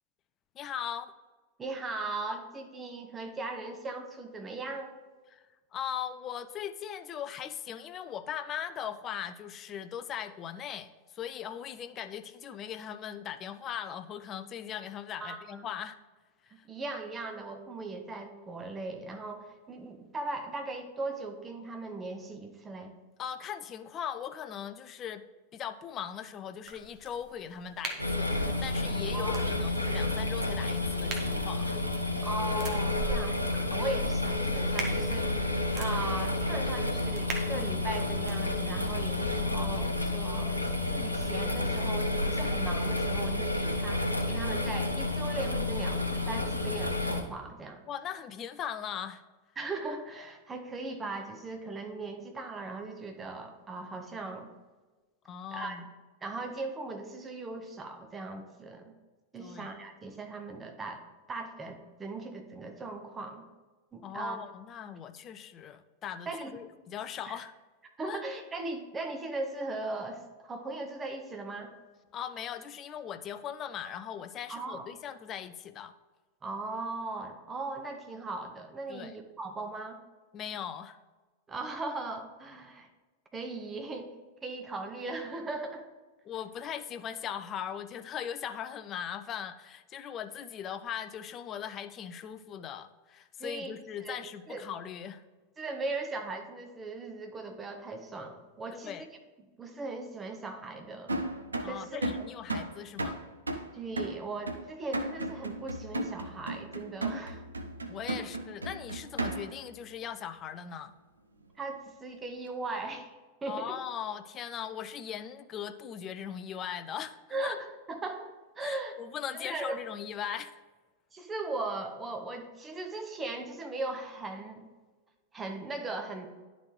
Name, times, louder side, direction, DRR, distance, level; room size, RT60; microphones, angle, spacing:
voice 1, 0.5-1.1 5.3-16.0 16.4-16.7 23.2-25.2 25.5-31.8 47.9-49.2 55.3-55.9 59.4-59.7 64.0-67.5 68.1-68.2 72.1-75.9 78.9-79.2 80.3-81.0 86.2-95.2 98.7-99.1 101.6-103.2 107.9-110.9 113.5-117.5 118.6-120.6, left 9 dB, 30° left, 10 dB, 0.4 m, -39 dB
voice 2, 1.6-4.9 15.2-15.7 16.5-22.9 29.1-29.4 32.2-47.8 49.6-54.5 55.5-55.8 56.2-59.0 59.3-61.0 61.3-63.4 63.9-64.4 66.3-66.6 67.3-67.4 68.0-71.7 74.5-74.9 76.4-80.0 81.5-82.9 83.3-84.1 84.4-85.8 93.4-94.7 95.6-98.9 99.6-101.1 101.7-102.1 103.7-107.4 111.6-113.1 113.4-113.8 117.3-118.9 119.3-119.8 121.1-124.6 125.3-126.3, right 3 dB, 15° right, 4 dB, 0.9 m, -38 dB
sound 1, 26.6-38.4, right 4 dB, 35° right, 1.2 m, -43 dB
sound 2, 28.0-47.2, left 2 dB, 85° left, 0.7 m, -30 dB
sound 3, 101.1-109.7, right 2 dB, 75° right, 0.5 m, -35 dB
11.0 x 4.0 x 3.1 m, 1.3 s
figure-of-eight pair, 90°, 0 cm